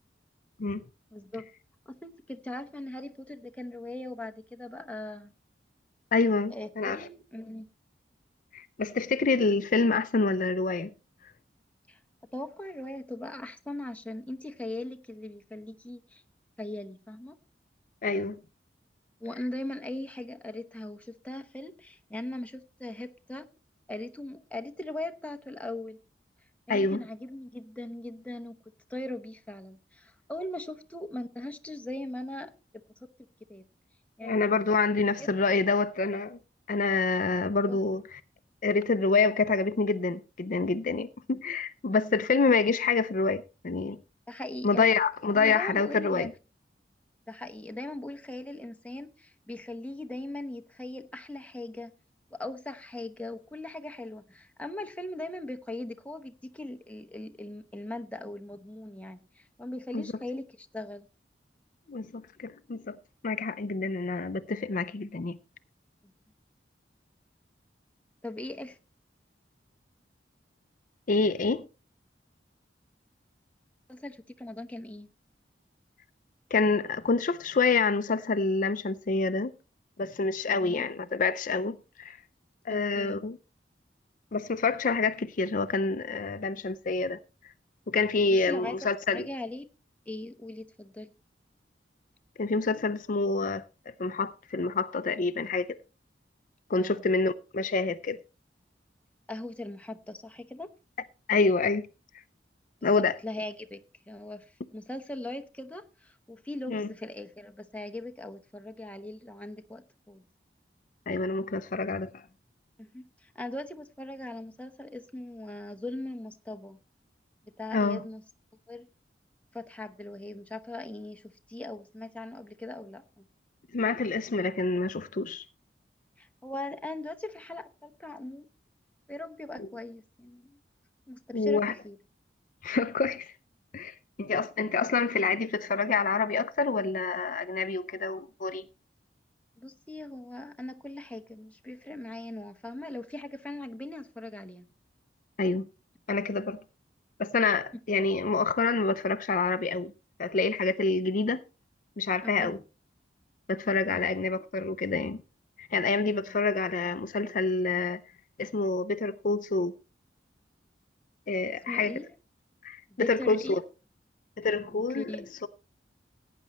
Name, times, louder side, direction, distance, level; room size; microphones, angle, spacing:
voice 1, 1.1-1.5 1.9-5.3 6.5-7.7 11.9-12.0 12.3-16.2 16.6-17.4 19.2-23.5 23.9-26.0 26.7-28.5 28.9-32.5 33.5-33.6 34.2-34.3 35.2-35.6 37.7-37.8 41.9-42.3 44.3-44.9 45.3-46.3 47.3-51.9 52.3-61.1 68.2-68.8 73.9-75.1 80.5-80.8 82.7-83.2 88.2-89.6 90.1-91.1 96.7-97.1 99.3-100.7 102.8-110.2 112.8-116.8 117.6-118.2 118.7-118.9 119.5-121.2 121.5-123.2 126.2-128.4 129.1-130.6 131.1-132.0 139.6-144.6 152.2-152.5 153.9-154.1 161.7-162.1 162.9-163.6 165.0-165.3, left 1 dB, 10° left, 0.9 m, -40 dB
voice 2, 6.1-7.1 8.5-10.9 18.0-18.4 26.7-27.0 34.2-36.4 36.7-38.2 38.6-44.0 44.6-46.3 59.9-60.0 61.9-63.0 63.2-65.4 71.1-71.6 76.5-79.5 80.0-82.2 82.7-83.4 84.3-87.2 87.9-89.3 92.4-95.8 96.7-98.2 101.3-101.9 102.8-103.2 106.7-106.9 111.1-112.2 117.7-118.0 123.7-125.4 129.6-129.7 131.3-131.7 132.6-133.3 133.7-138.6 145.4-145.7 146.1-146.6 147.2-149.9 150.2-151.4 152.0-152.6 153.5-155.2 155.6-158.0 158.4-159.7 161.3-161.9 162.6-163.6 164.4-165.1, left 4 dB, 50° left, 0.5 m, -27 dB
17.0 x 9.4 x 3.0 m
head